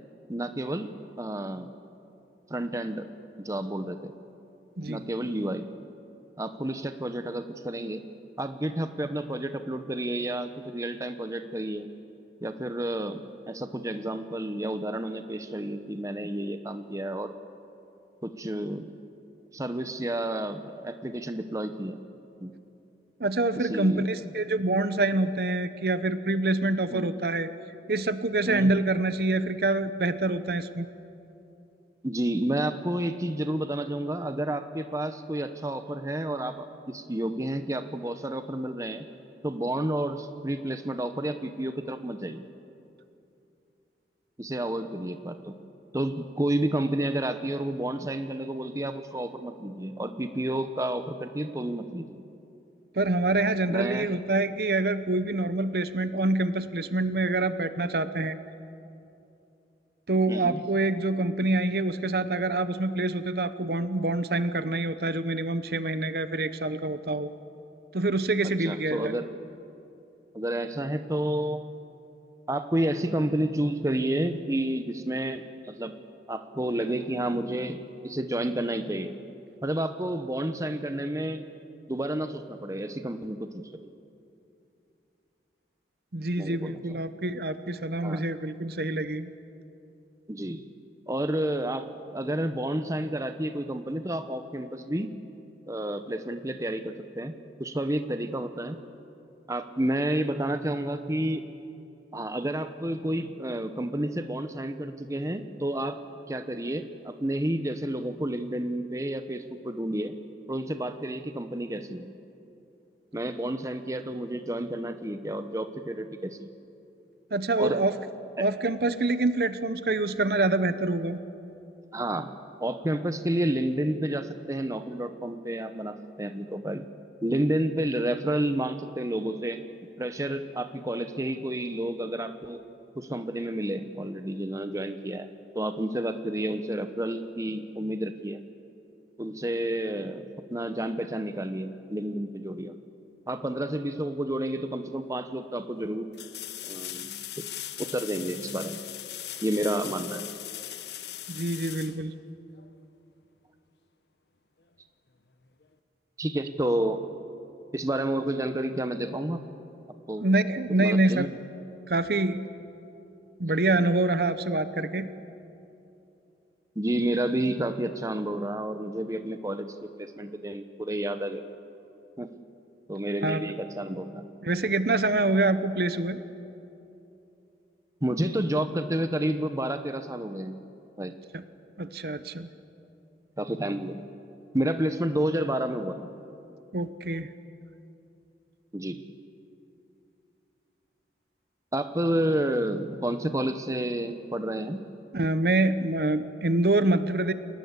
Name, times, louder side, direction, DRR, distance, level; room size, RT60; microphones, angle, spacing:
voice 1, 0.3-0.9 1.2-1.7 2.5-3.1 3.4-4.1 4.9-5.7 6.4-8.0 8.4-11.9 12.4-17.3 18.2-18.9 19.5-22.0 22.4-22.5 23.6-24.1 26.9-27.1 28.4-28.7 32.0-39.1 39.4-42.4 44.4-45.6 45.9-52.2 53.7-54.1 60.3-60.6 68.6-69.3 70.3-71.7 72.5-75.9 76.3-79.3 79.6-81.4 81.9-83.9 86.4-87.1 88.0-88.2 90.3-90.7 91.1-95.1 95.7-98.8 99.5-101.4 102.1-106.0 106.3-110.2 110.5-112.1 113.1-116.5 117.6-117.8 118.4-118.5 121.9-126.8 127.2-129.6 130.0-132.6 132.9-135.3 135.5-138.4 139.2-142.8 143.3-146.1 146.7-147.5 147.8-148.8 149.4-150.3 156.2-157.0 157.7-159.4 160.1-160.3 160.8-161.3 166.8-171.4 172.2-172.3 172.9-174.3 178.0-180.6 181.0-181.2 183.4-184.1 184.5-186.2 188.7-189.1 191.7-194.8, right 1 dB, 20° right, 8 dB, 1.0 m, -30 dB
voice 2, 23.2-27.5 27.9-30.9 52.9-58.4 60.1-67.3 67.9-69.1 86.1-89.3 117.3-117.9 118.4-121.2 151.3-152.1 160.2-161.3 161.9-162.4 163.4-165.1 173.2-173.4 174.4-176.2 181.3-181.4 181.8-182.5 186.7-187.3 195.1-197.3, right 2 dB, 60° right, 12 dB, 0.9 m, -26 dB
sound 1, 144.8-144.9 146.1-152.7 155.6-155.7, left 12 dB, 70° left, 1.1 m, -39 dB
29.5 x 21.0 x 8.3 m, 2.8 s
head